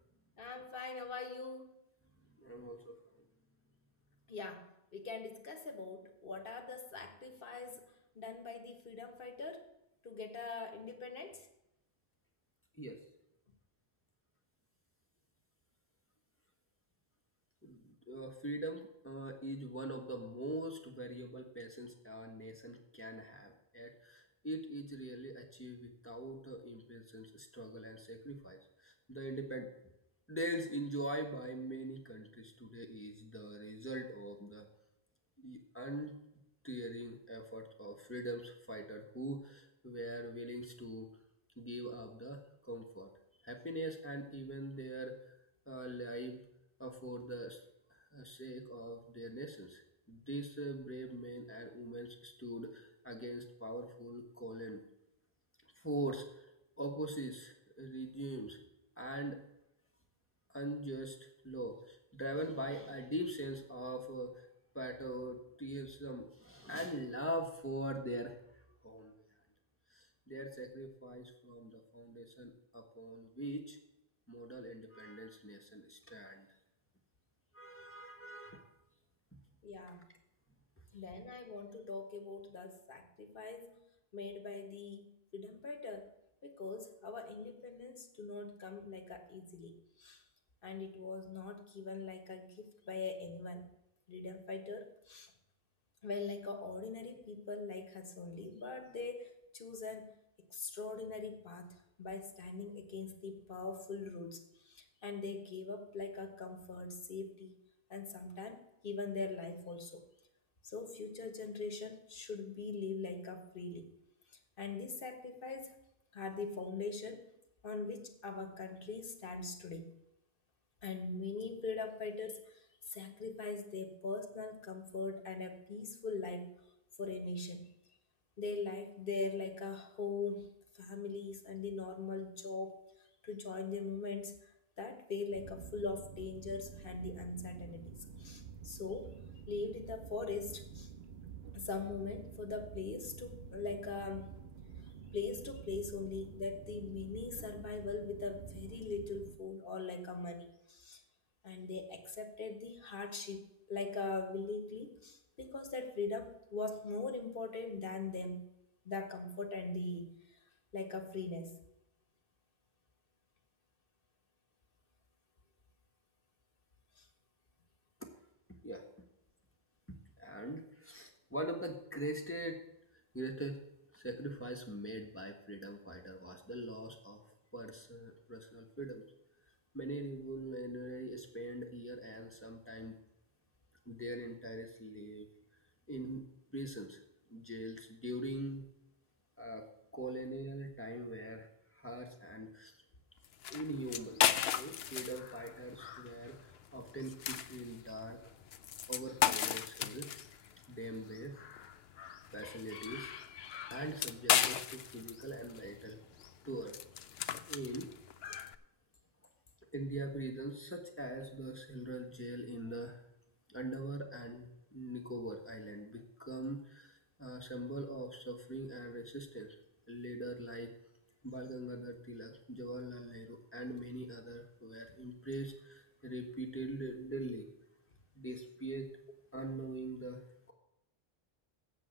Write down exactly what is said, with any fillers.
I'm fine. How are you? I'm also fine. Yeah, we can discuss about what are the sacrifice done by the freedom fighter to get uh, independence. Yes. Uh, freedom uh, is one of the most valuable passions our nation can have, yet it is really achieved without uh, impatience, struggle, and sacrifice. The independence enjoyed by many countries today is the result of the untiring efforts of freedom fighters who were willing to give up the comfort, happiness, and even their uh, life uh, for the uh, sake of their nations. These uh, brave men and women stood against powerful colonial force, opposites regimes, and unjust law, driven by a deep sense of uh, patriotism and love for their homeland. Their sacrifice from the foundation upon which model independence nation stand. Yeah. Then I want to talk about the sacrifice made by the freedom fighter because our independence do not come like a easily and it was not given like a gift by anyone. Freedom fighter well like a ordinary people like us only but they choose an extraordinary path by standing against the powerful roots and they gave up like a comfort safety and sometimes even their life also so future generation should be live like a freely and this sacrifice are the foundation on which our country stands today and many freedom fighters sacrificed their personal comfort and a peaceful life for a nation. They left their like a home, families, and the normal job to join the movements that were like a full of dangers and the uncertainties. So, lived in the forest some moment for the place to like um place to place only that the many survival with a very little food or like a money and they accepted the hardship like a willingly because that freedom was more important than them the comfort and the like a freeness. Yeah. And one of the greatest, greatest sacrifice made by freedom fighter was the loss of person, personal freedoms. Many revolutionaries spend years and sometimes their entire life in prisons, jails during a colonial time were harsh and inhuman. Freedom fighters were often kept in dark, overcrowded cells, damaged facilities, and subjected to physical and mental torture. In India, prisons such as the Central Jail in the Andaman and Nicobar Island become a symbol of suffering and resistance. Leaders like Bal Gangadhar Tilak, Jawaharlal Nehru, and many others were impressed repeatedly, despite unknowing the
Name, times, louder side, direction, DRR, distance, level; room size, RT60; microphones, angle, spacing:
voice 1, 0.4-1.7 4.3-9.7 10.0-11.5 79.6-80.0 80.9-83.8 84.1-86.1 86.4-90.2 90.6-93.7 94.1-95.3 96.0-100.1 100.5-107.6 107.9-110.0 110.6-113.9 114.6-115.8 116.1-117.3 117.6-119.9 120.8-122.6 122.9-126.6 127.0-127.7 128.4-130.5 130.8-132.8 133.2-134.4 134.8-139.2 139.5-140.9 141.5-144.4 145.1-151.0 151.4-158.5 158.8-160.1 160.7-161.5 167.0-167.1, left 4 dB, 60° left, 5 dB, 1.6 m, -42 dB
voice 2, 2.4-3.0 12.8-13.0 17.6-29.7 30.3-34.7 35.4-36.1 36.6-41.1 41.6-43.1 43.4-45.2 45.7-46.4 46.8-47.6 48.1-49.8 50.1-54.8 55.8-56.5 56.8-58.6 59.0-59.4 60.5-64.5 64.7-68.4 68.8-69.1 69.9-73.8 74.3-76.5 77.5-78.6 79.3-79.4 168.0-168.1 168.6-168.8 169.9-172.6 173.1-173.6 173.9-177.2 177.5-179.0 179.7-182.9 183.8-185.3 185.9-186.2 186.5-187.0 187.3-188.6 189.4-189.6 189.9-191.5 191.7-192.7 193.5-198.3 198.9-200.3 200.7-201.5 202.3-203.1 203.7-206.0 206.4-206.8 207.5-207.9 208.2-208.4 209.7-213.0 213.5-219.6 219.9-220.7 221.2-227.5 228.1-228.9 229.3-230.2, right 1 dB, 10° left, 3 dB, 1.6 m, -43 dB
sound 1, 135.3-149.4, right 7 dB, 80° right, 1.0 m, -50 dB
sound 2, 193.2-208.6, left 10 dB, 80° left, 0.9 m, -37 dB
7.7 x 7.7 x 7.5 m, 0.85 s
omnidirectional pair, 1.0 m